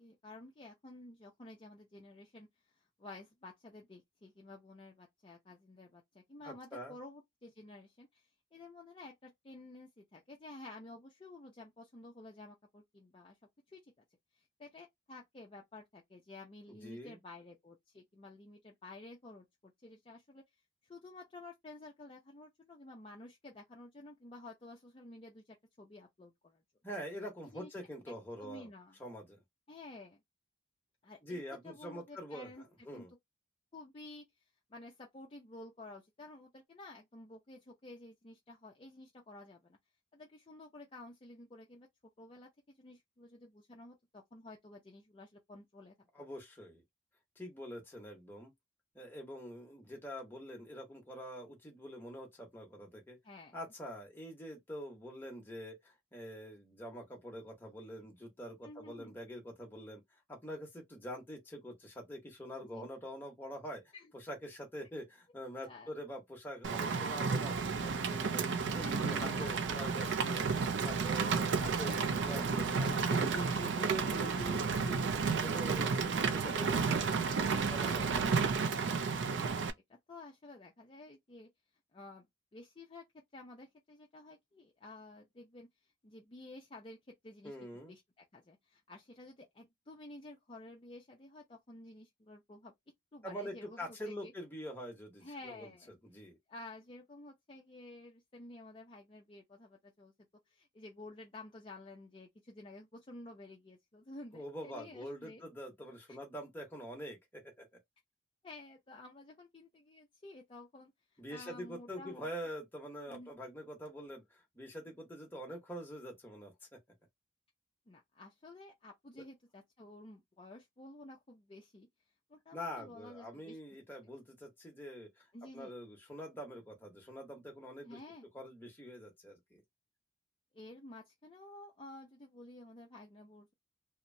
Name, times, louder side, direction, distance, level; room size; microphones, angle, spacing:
voice 1, 0.0-13.4 13.7-13.8 14.3-20.4 20.8-26.6 27.5-27.7 28.1-29.0 29.7-30.2 31.0-33.1 33.7-39.8 40.1-41.9 42.2-45.9 53.2-53.6 58.6-59.1 62.7-62.9 63.9-64.1 65.6-65.9 68.8-69.6 71.6-73.4 77.8-78.3 79.4-81.5 81.9-82.3 82.5-87.6 87.9-92.7 93.1-94.3 95.2-95.9 96.5-100.1 100.5-105.4 106.1-106.2 108.4-112.3 113.1-113.3 117.9-121.9 122.3-123.6 125.3-125.7 127.8-128.2 130.5-133.5, left 2 dB, 25° left, 0.5 m, -52 dB
voice 2, 6.5-6.9 16.7-17.2 26.8-28.7 29.0-29.4 31.2-32.5 32.9-33.1 46.1-46.8 47.4-48.5 48.9-53.2 53.5-60.0 60.3-63.9 64.3-72.8 73.1-75.1 75.4-78.2 87.4-87.9 93.2-95.7 96.0-96.4 104.3-107.7 111.2-116.5 119.1-119.2 122.5-125.3 125.5-128.0 128.3-129.6, equal, 10° left, 0.9 m, -45 dB
Rain, 66.6-79.7, right 5 dB, 60° right, 0.4 m, -32 dB
2.8 x 2.0 x 2.6 m
head